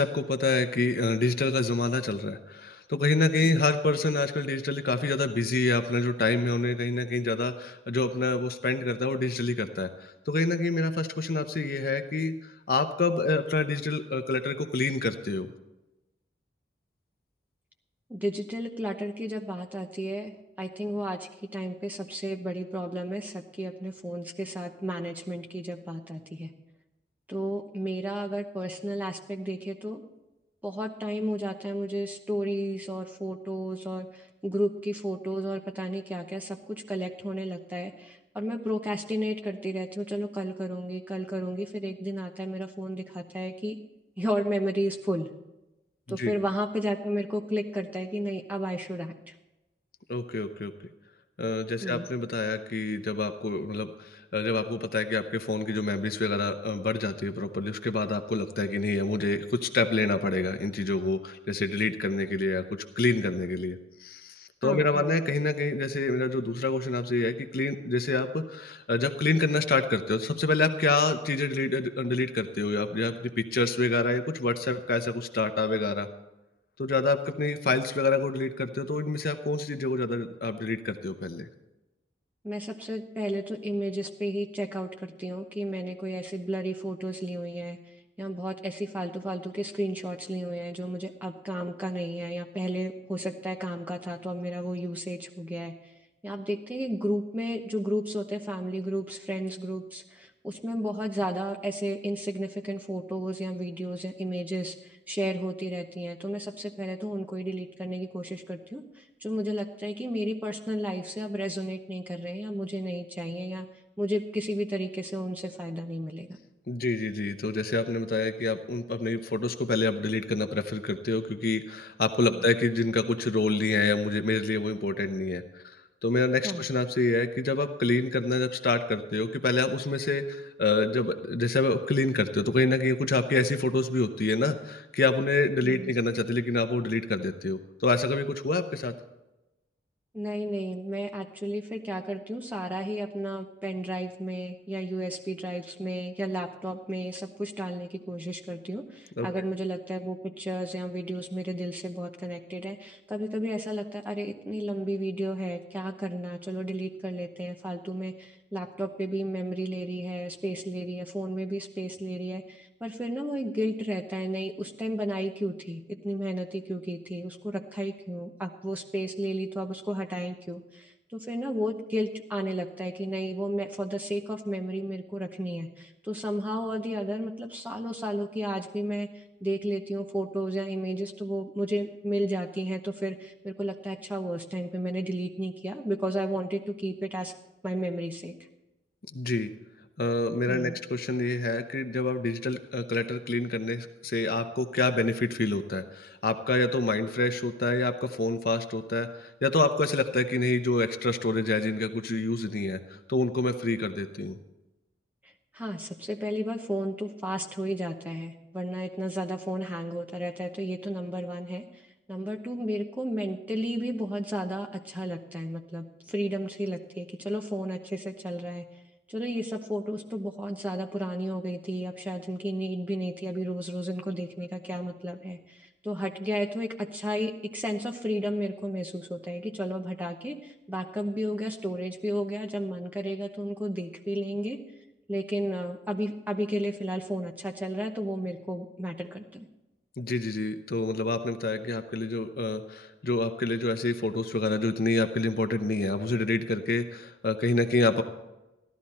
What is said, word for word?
आपको पता है कि अ, डिजिटल का ज़माना चल रहा है। तो कहीं न कहीं हर पर्सन आजकल डिजिटली काफ़ी ज़्यादा बिज़ी है, अपना जो टाइम है उन्हें कहीं न कहीं ज़्यादा जो अपना वो स्पेंड करता है वो डिजिटली करता है। तो कहीं न कहीं मेरा फर्स्ट क्वेश्चन आपसे ये है कि आप कब अ, अपना डिजिटल अ, क्लटर को क्लीन करते हो? डिजिटल क्लटर की जब बात आती है, आई थिंक वो आज की टाइम पे सबसे बड़ी प्रॉब्लम है सबकी अपने फ़ोन्स के साथ मैनेजमेंट की जब बात आती है। तो मेरा अगर पर्सनल एस्पेक्ट देखें तो बहुत टाइम हो जाता है मुझे स्टोरीज़ और फ़ोटोज़ और ग्रुप की फ़ोटोज़ और पता नहीं क्या-क्या सब कुछ कलेक्ट होने लगता है और मैं प्रोक्रेस्टिनेट करती रहती हूँ, चलो कल करूँगी, कल करूँगी, फिर एक दिन आता है मेरा फ़ोन दिखाता है कि योर मेमोरी इज़ फुल। तो जी। फिर वहाँ पे जाके मेरे को क्लिक करता है कि नहीं अब I should act. Okay, okay, okay. अ, जैसे हुँ। आपने बताया कि जब आपको मतलब अ, जब आपको पता है कि आपके फ़ोन की जो मेमोरीज़ वगैरह अ, बढ़ जाती है प्रॉपर्ली, उसके बाद आपको लगता है कि नहीं, अब मुझे कुछ स्टेप लेना पड़ेगा इन चीज़ों को जैसे डिलीट करने के लिए या कुछ क्लीन करने के लिए। तो हाँ, मेरा हाँ। मानना है कहीं न कहीं जैसे मेरा जो दूसरा क्वेश्चन आपसे ये है कि क्लीन जैसे आप अ, जब क्लीन करना स्टार्ट करते हो, तो सबसे पहले आप क्या चीज़ें डिलीट अ, डिलीट करते हो? या आप या अपनी पिक्चर्स वगैरह या कुछ व्हाट्सएप का ऐसा कुछ डाटा वगैरह? तो ज़्यादा आप अपनी फाइल्स वगैरह को डिलीट करते हो, तो इनमें से आप कौन-सी चीज़ों को ज़्यादा आप डिलीट करते हो पहले? मैं सबसे पहले तो इमेजेस पे ही चेकआउट करती हूँ कि मैंने कोई ऐसी ब्लरी फ़ोटोज़ ली हुई हैं या बहुत ऐसी फ़ालतू-फ़ालतू के स्क्रीनशॉट्स लिए हुए हैं जो मुझे अब काम का नहीं है या पहले हो सकता है काम का था तो अब मेरा वो यूसेज हो गया है। या आप देखते हैं कि ग्रुप में जो ग्रुप्स होते हैं फैमिली ग्रुप्स, फ्रेंड्स ग्रुप्स, उसमें बहुत ज़्यादा ऐसे इनसिग्निफिकेंट फ़ोटोज़ या वीडियोज़ या इमेजेस शेयर होती रहती हैं। तो मैं सबसे पहले तो उनको ही डिलीट करने की कोशिश करती हूँ। जो मुझे लगता है कि मेरी पर्सनल लाइफ से अब रेज़ोनेट नहीं कर रहे हैं या मुझे नहीं चाहिए या मुझे किसी भी तरीके से उनसे फ़ायदा नहीं मिलेगा। जी, जी, जी। तो जैसे आपने बताया कि आप उन अपनी फ़ोटोज़ को पहले आप डिलीट करना प्रेफ़र करते हो, क्योंकि आपको हुँ। लगता है कि जिनका कुछ रोल नहीं है या मुझे मेरे लिए वो इम्पोर्टेंट नहीं है। तो मेरा नेक्स्ट हाँ। क्वेश्चन आपसे ये है कि जब आप क्लीन करना जब स्टार्ट करते हो कि पहले आप उसमें से अ, जब जैसे अब आप क्लीन करते हो तो कहीं न कहीं कुछ आपकी ऐसी फ़ोटोज़ भी होती है ना कि आप उन्हें डिलीट हुँ। नहीं करना चाहते, लेकिन आप वो डिलीट कर देते हो। तो ऐसा कभी कुछ हुआ है आपके साथ? नहीं, नहीं, मैं एक्चुअली फिर क्या करती हूँ, सारा ही अपना पेन ड्राइव में या यूएसबी ड्राइव्स में या लैपटॉप में सब कुछ डालने की कोशिश करती हूँ। ओके। अगर मुझे लगता है वो पिक्चर्स या वीडियोज़ मेरे दिल से बहुत कनेक्टेड हैं। कभी-कभी ऐसा लगता है अरे इतनी लंबी वीडियो है, क्या करना, चलो डिलीट कर लेते हैं, फालतू में लैपटॉप पे भी मेमोरी ले रही है, स्पेस ले रही है, फ़ोन में भी स्पेस ले रही है। पर फिर ना वो एक गिल्ट रहता है, नहीं उस टाइम बनाई क्यों थी? इतनी मेहनत ही क्यों की थी? उसको रखा ही क्यों? अब वो स्पेस ले ली तो अब उसको हटाएँ क्यों? तो फिर ना वो गिल्ट आने लगता है कि नहीं वो मैं for the sake of memory मेरे को रखनी है। तो समहाउ और द अदर मतलब सालों-सालों की आज भी मैं देख लेती हूँ फ़ोटोज़ या इमेजेस तो वो मुझे मिल जाती हैं तो फिर मेरे को लगता है अच्छा हुआ उस टाइम पे मैंने डिलीट नहीं किया because I wanted to keep it as my memory सेक। जी। अ, मेरा हुँ। नेक्स्ट क्वेश्चन ये है कि जब आप डिजिटल अ, क्लटर क्लीन करने से आपको क्या बेनिफिट फ़ील होता है? आपका या तो माइंड फ्रेश होता है या आपका फ़ोन फ़ास्ट होता है या तो आपको ऐसा लगता है कि नहीं, जो एक्स्ट्रा स्टोरेज है जिनका कुछ यूज़ नहीं है, तो उनको मैं फ्री कर देती हूँ? हाँ, सबसे पहली बात फ़ोन तो फ़ास्ट हो ही जाता है, वरना इतना ज़्यादा फ़ोन हैंग होता रहता है, तो ये तो नंबर वन है। नंबर टू मेरे को मेंटली भी बहुत ज़्यादा अच्छा लगता है, मतलब फ्रीडम सी लगती है कि चलो फ़ोन अच्छे से चल रहा है। चलो ये सब फ़ोटोज़ तो बहुत ज़्यादा पुरानी हो गई थी, अब शायद इनकी नीड भी नहीं थी, अभी रोज़-रोज़ इनको देखने का क्या मतलब है। तो हट गया है तो एक अच्छा ही एक सेंस ऑफ फ्रीडम मेरे को महसूस होता है कि चलो अब हटा के बैकअप भी हो गया, स्टोरेज भी हो गया, जब मन करेगा तो उनको देख भी लेंगे। लेकिन अ, अभी अभी के लिए फ़िलहाल फ़ोन अच्छा चल रहा है, तो वो मेरे को मैटर करता है। जी, जी, जी। तो मतलब आपने बताया कि आपके लिए जो अ, जो आपके लिए जो ऐसी फ़ोटोज़ वगैरह जो इतनी आपके लिए इम्पोर्टेंट नहीं है, आप उसे डिलीट करके अ, कहीं न कहीं आप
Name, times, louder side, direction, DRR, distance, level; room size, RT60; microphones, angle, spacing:
voice 1, 0.0-15.5 46.1-46.3 50.1-50.7 51.4-76.1 76.8-81.5 116.7-125.6 126.0-138.9 149.2-149.3 189.1-189.5 190.0-204.4 240.0-248.0, left 3 dB, 55° left, 9 dB, 0.7 m, -27 dB
voice 2, 18.1-26.5 27.3-30.0 30.6-43.8 44.2-45.3 46.1-49.3 51.8-52.1 64.6-65.2 82.4-87.8 88.2-95.7 96.2-113.7 114.0-116.4 122.3-122.5 126.4-126.6 135.6-136.0 140.1-187.3 187.6-188.3 190.5-190.8 205.2-211.7 212.1-218.6 219.1-234.6 235.1-239.5, equal, 10° right, 4 dB, 0.9 m, -33 dB
15.0 x 12.5 x 4.3 m, 0.98 s
head